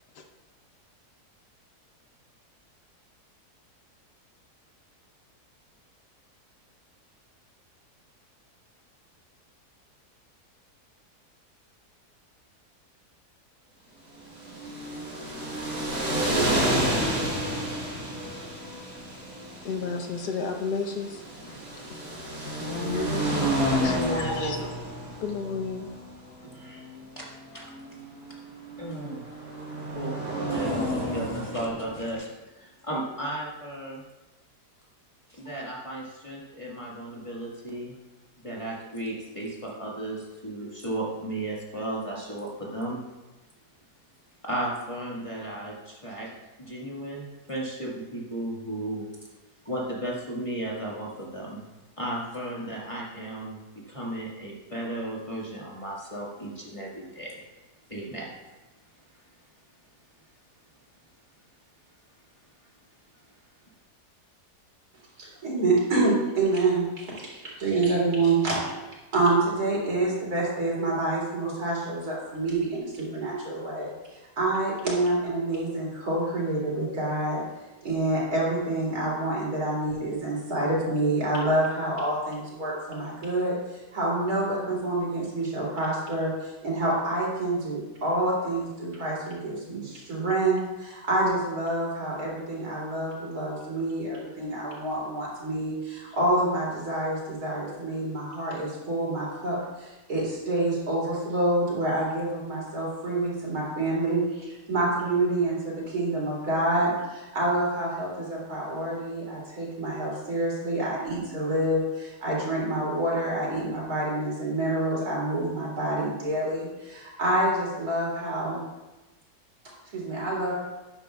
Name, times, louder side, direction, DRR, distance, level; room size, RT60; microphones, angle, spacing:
Car rounding short circuit, 14.2-32.1, right 1 dB, 90° right, 3.3 m, -30 dB
voice 1, 19.6-21.6 22.6-24.6 25.2-25.9, left 5 dB, 80° left, 3 dB, 1.4 m, -32 dB
voice 2, 23.7-24.7 26.5-26.9 27.1-28.0 28.8-29.3 29.9-30.2 30.5-34.0 35.3-38.0 38.4-43.0 44.4-46.3 46.6-49.1 49.6-51.6 52.0-53.6 53.9-57.4 57.9-58.3, right 1 dB, 20° left, -4 dB, 1.6 m, -35 dB
voice 3, 65.4-66.9 67.2-68.6 69.1-73.9 74.4-77.4 77.8-83.5 83.9-86.3 86.6-99.6 100.1-104.2 104.7-118.6 119.9-120.5, right 2 dB, 65° right, -5 dB, 3.4 m, -27 dB
12.0 x 9.2 x 2.3 m, 1.1 s
omnidirectional pair, 1.7 m